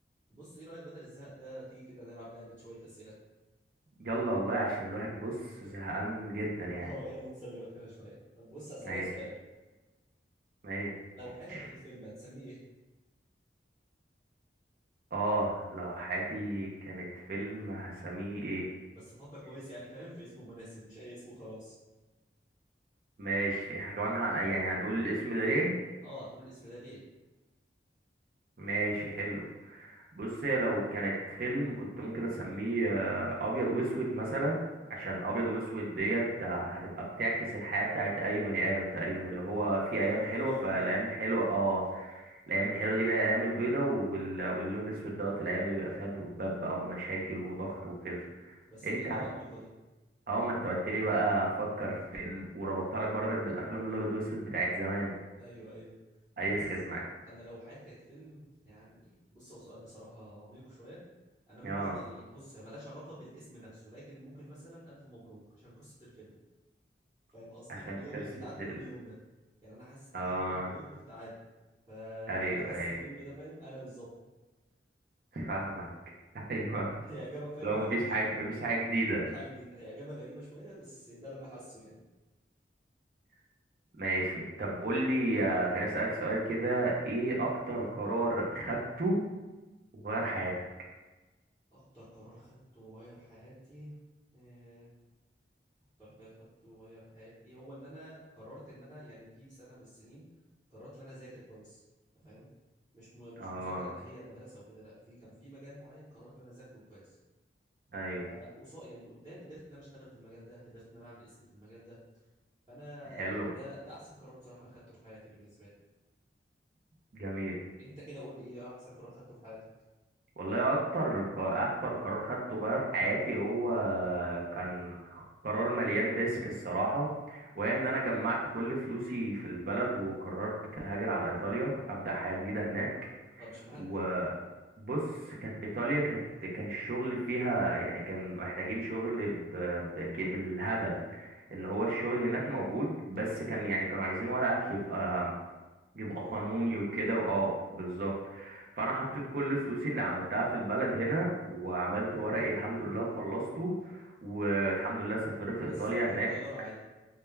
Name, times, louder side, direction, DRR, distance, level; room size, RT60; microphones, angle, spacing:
voice 1, 0.3-3.1 6.8-9.3 11.2-12.6 18.9-21.7 26.0-27.0 39.9-40.9 48.7-49.7 55.4-55.9 56.4-56.5 57.2-61.0 61.5-66.3 67.3-69.2 69.6-71.4 71.9-74.1 77.0-78.4 78.7-78.8 79.3-82.0 91.7-94.0 94.3-94.9 96.0-96.3 96.6-100.2 100.7-101.8 102.2-102.5 102.9-107.1 108.2-112.0 112.7-115.7 117.8-119.6 133.4-134.1 146.1-146.5 155.6-156.8, equal, 15° right, -14 dB, 0.8 m, -48 dB
voice 2, 4.0-6.9 8.9-9.1 10.6-10.9 11.5-11.6 15.1-18.7 23.2-25.8 28.6-34.6 34.9-48.2 48.4-48.6 48.8-49.2 50.3-55.1 56.4-57.0 61.6-61.9 67.7-68.2 68.7-68.8 70.1-70.7 72.3-73.0 75.3-75.9 76.5-77.0 77.6-79.3 84.0-89.2 89.9-90.5 103.4-103.8 107.9-108.2 113.2-113.5 117.1-117.6 120.4-132.9 133.8-134.3 134.8-145.3 145.9-156.3, right 2 dB, 55° right, -4 dB, 0.5 m, -32 dB
2.2 x 2.2 x 3.1 m, 1.1 s
head